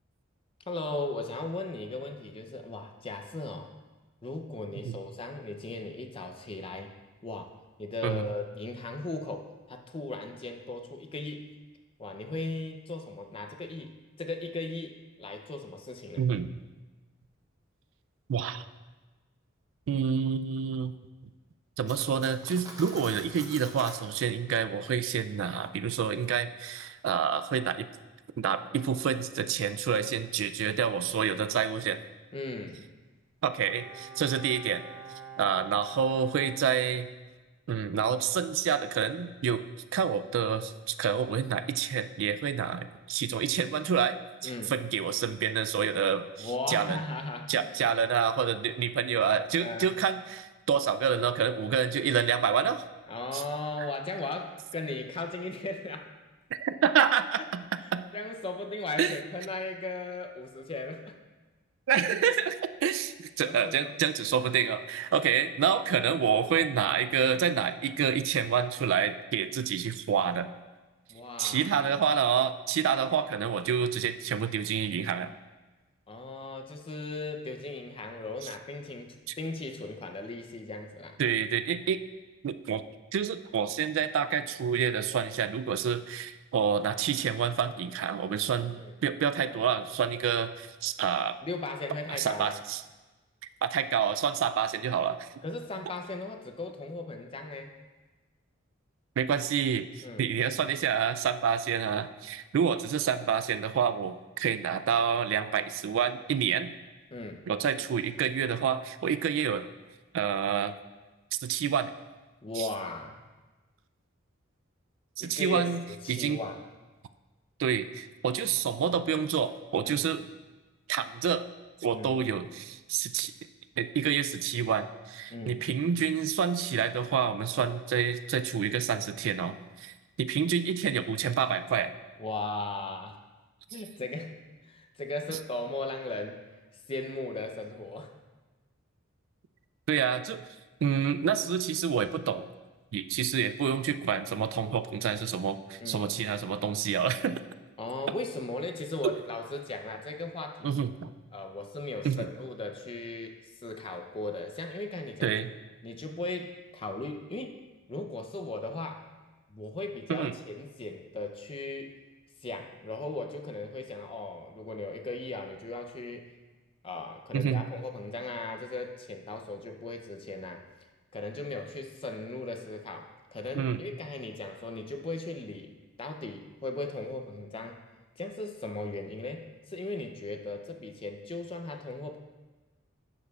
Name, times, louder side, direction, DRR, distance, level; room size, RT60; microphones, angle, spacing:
voice 1, 0.7-3.7 4.2-6.9 7.2-7.5 7.8-11.5 12.0-16.2 32.3-32.9 44.4-44.8 46.4-47.9 49.6-49.9 53.1-56.1 57.8-61.2 63.4-63.9 65.1-65.3 71.1-71.6 76.1-81.2 88.8-88.9 91.4-92.5 95.4-97.7 100.0-100.3 107.1-107.5 112.4-113.2 115.2-115.7 116.0-116.6 119.8-120.0 121.9-122.1 125.3-125.7 132.2-133.2 133.7-134.3 134.6-136.4 136.9-138.1 145.8-146.1 147.8-150.8 151.3-155.3 155.8-157.6 157.9-159.0 159.5-161.9 162.4-166.3 166.8-170.6 171.1-175.7 176.0-177.8 178.2-182.2, left 2 dB, 25° left, 6 dB, 0.5 m, -37 dB
voice 2, 16.2-16.5 18.3-18.6 19.9-20.9 21.8-27.9 28.4-32.0 33.4-34.8 35.4-37.1 37.7-39.6 39.9-44.2 44.4-47.0 47.5-52.8 53.3-53.4 56.6-57.6 57.9-58.0 59.0-59.1 61.9-70.5 71.4-75.3 78.4-78.5 79.3-79.4 81.2-82.0 82.4-82.8 83.1-91.4 92.1-92.8 93.6-95.3 99.2-106.7 107.5-109.7 110.1-110.8 111.4-111.9 112.5-112.7 115.2-115.8 116.1-116.4 117.6-120.2 120.9-121.4 121.8-123.3 123.8-131.9 135.3-135.4 139.9-140.4 140.8-142.5 142.9-147.4 149.0-149.2 150.6-151.1 152.0-152.3 155.2-155.5 160.1-160.3 167.3-167.7 173.6-173.8, right 7 dB, 70° right, 12 dB, 0.3 m, -28 dB
Cutlery silverware, 21.8-24.0, right 3 dB, 15° right, 0.7 m, -44 dB
Bowed string instrument, 33.6-37.4 37.7-37.8, right 6 dB, 5° left, 1.7 m, -46 dB
10.5 x 7.1 x 2.3 m, 1.2 s
head